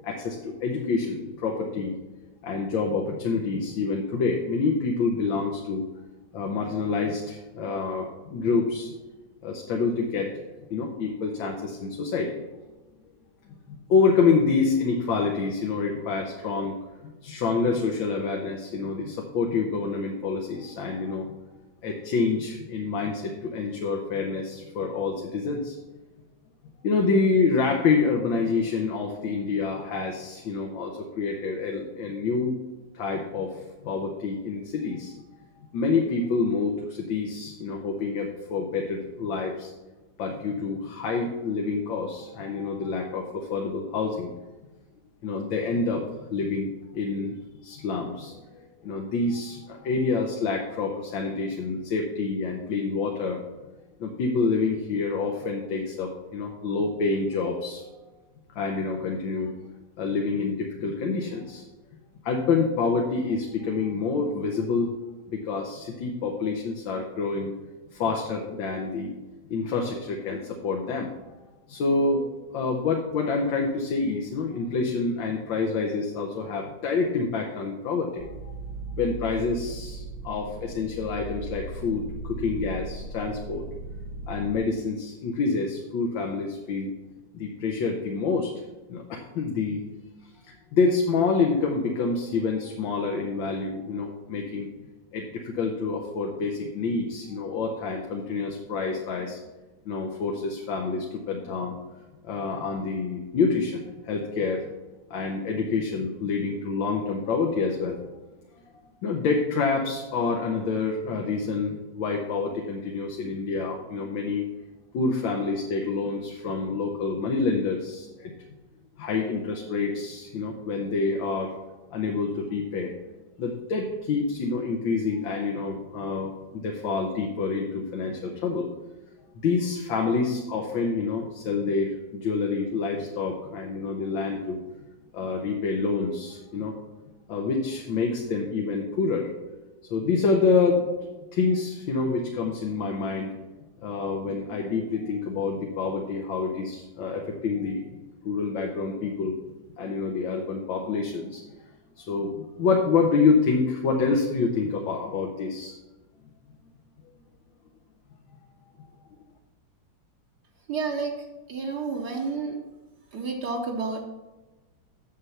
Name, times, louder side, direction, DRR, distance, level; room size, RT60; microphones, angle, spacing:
voice 1, 0.0-2.0 2.4-5.8 6.3-8.9 9.4-10.3 10.7-12.4 13.7-16.8 17.2-21.3 21.8-25.8 26.8-32.5 32.9-35.1 35.7-39.7 40.2-44.3 45.2-53.4 54.0-57.9 58.5-59.5 60.0-61.6 62.2-64.9 65.3-67.5 67.9-69.1 69.5-71.1 71.7-78.5 79.0-83.6 84.3-86.9 87.3-88.5 88.9-89.8 90.7-94.7 95.1-99.4 99.8-101.7 102.2-104.6 105.1-108.0 109.0-114.4 114.9-118.3 119.0-121.6 121.9-122.9 123.4-128.7 129.4-134.6 135.1-136.8 137.3-139.3 139.9-140.9 141.3-143.3 143.8-147.8 148.2-149.4 149.8-151.4 152.0-155.8, left 4 dB, 80° left, 1 dB, 1.7 m, -27 dB
sound 1, 78.2-84.6, right 3 dB, 85° right, 1.7 m, -37 dB
voice 2, 160.7-162.6 163.1-164.0, right 4 dB, 60° right, 1 dB, 1.4 m, -30 dB
7.9 x 6.6 x 5.6 m, 1.1 s
omnidirectional pair, 2.1 m